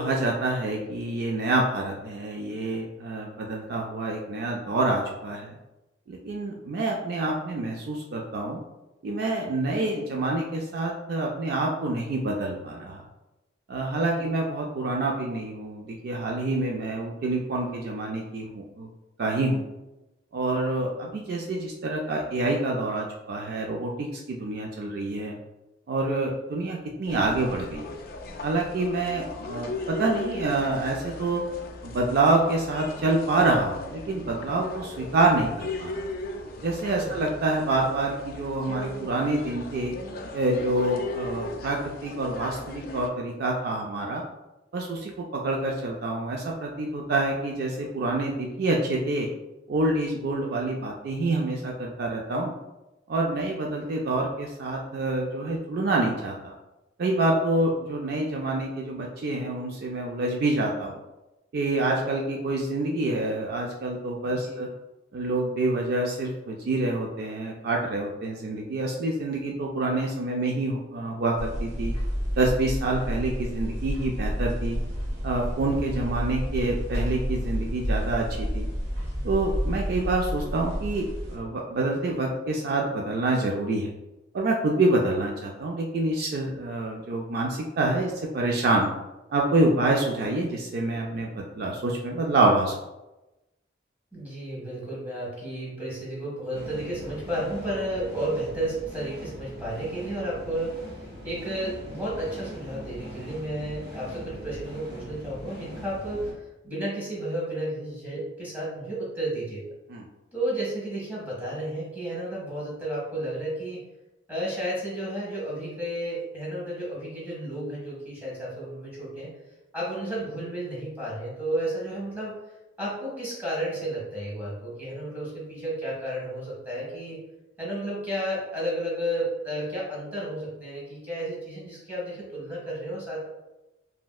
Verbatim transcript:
कहा जाता है कि ये नया भारत है, ये अ, बदलता हुआ एक नया दौर आ चुका है। लेकिन मैं अपने आप में महसूस करता हूँ कि मैं नए ज़माने के साथ अपने आप को नहीं बदल पा रहा। अ, हालाँकि मैं बहुत पुराना भी नहीं हूँ। देखिए, हाल ही में मैं वो टेलीफ़ोन के ज़माने की हूँ अ, का ही हूँ। और अभी जैसे जिस तरह का एआई का दौर आ चुका है, रोबोटिक्स की दुनिया चल रही है और दुनिया कितनी आगे बढ़ गई है। हालाँकि मैं अ, पता नहीं अ, ऐसे तो बदलाव के साथ चल पा रहा हूँ, लेकिन बदलाव को स्वीकार नहीं कर पा रहा। जैसे ऐसा लगता है बार-बार कि जो हमारे पुराने दिन थे अ, जो अ, प्राकृतिक और वास्तविक तौर-तरीका था हमारा, बस उसी को पकड़ कर चलता हूँ। ऐसा प्रतीत होता है कि जैसे पुराने दिन ही अच्छे थे, ओल्ड इज़ गोल्ड वाली बातें ही हमेशा करता रहता हूँ और नए बदलते दौर के साथ अ, जो है जुड़ना नहीं चाहता। कई बार तो जो नए ज़माने के जो बच्चे हैं, उनसे मैं उलझ भी जाता हूँ कि आजकल की कोई ज़िंदगी है, आजकल तो बस लोग बेवजह सिर्फ़ जी रहे होते हैं, काट रहे होते हैं ज़िंदगी। असली ज़िंदगी तो पुराने समय में ही हो अ, हुआ करती थी। दस बीस साल पहले की ज़िंदगी ही बेहतर थी। अ, फ़ोन के ज़माने के पहले की ज़िंदगी ज़्यादा अच्छी थी। तो मैं कई बार सोचता हूँ कि अ, ब बदलते वक़्त के साथ बदलना ज़रूरी है और मैं खुद भी बदलना चाहता हूँ, लेकिन इस अ, जो मानसिकता है इससे परेशान हूँ। आप कोई उपाय सुझाइए जिससे मैं अपने बदला सोच में बदलाव ला सकूँ? जी, बिल्कुल, मैं आपकी परिस्थिति को बहुत हद तक देखिए समझ पा रहा हूँ, पर और बेहतर स तरीके से समझ पाने के लिए और आपको एक बहुत अच्छा सुझाव देने के लिए मैं आपसे कुछ प्रश्नों को पूछना चाहूँगा, जिनका आप बिना किसी भय और बिना किसी झिझक के साथ मुझे उत्तर दीजिएगा। हुँ। तो जैसे कि देखिए आप बता रहे हैं कि है ना मतलब बहुत हद तक आपको लग रहा है कि अ, शायद से जो है जो अभी के है ना मतलब जो अभी के जो लोग हैं जो कि शायद से आपसे उम्र में छोटे हैं, आप उनके साथ घुल-मिल नहीं पा रहे हैं। तो ऐसा जो है मतलब आपको किस कारण से लगता है एक बार को कि है ना मतलब उसके पीछे क्या कारण हो सकता है कि है ना मतलब क्या अलग-अलग अ, क्या अंतर हो सकते हैं कि क्या ऐसी चीज़ें जिसकी आप देखिए तुलना कर रहे हो और साथ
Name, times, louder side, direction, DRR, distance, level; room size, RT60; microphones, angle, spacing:
voice 1, 0.0-5.6 6.1-8.6 9.0-13.0 13.7-18.9 19.2-19.7 20.3-25.4 25.9-28.0 28.4-31.4 31.8-36.1 36.6-39.9 40.3-44.2 44.7-49.3 49.7-52.5 53.1-56.5 57.0-61.0 61.5-64.7 65.1-71.9 72.4-74.8 75.2-78.7 79.2-83.9 84.3-88.9 89.3-92.7 109.9-110.0, right 2 dB, 55° right, 0 dB, 0.3 m, -27 dB
sound 1, 27.1-43.1, left 2 dB, 50° left, 0.3 m, -37 dB
voice 2, 36.9-37.3 64.2-64.6 94.1-109.7 110.3-113.8 114.3-119.3 119.7-122.4 122.8-127.2 127.6-133.2, right 1 dB, 10° right, -6 dB, 1.1 m, -32 dB
sound 2, 71.4-81.4, equal, 80° right, 0.9 m, -30 dB
sound 3, 96.5-106.3, equal, 30° right, 1.4 m, -42 dB
3.1 x 2.7 x 2.3 m, 1.0 s
head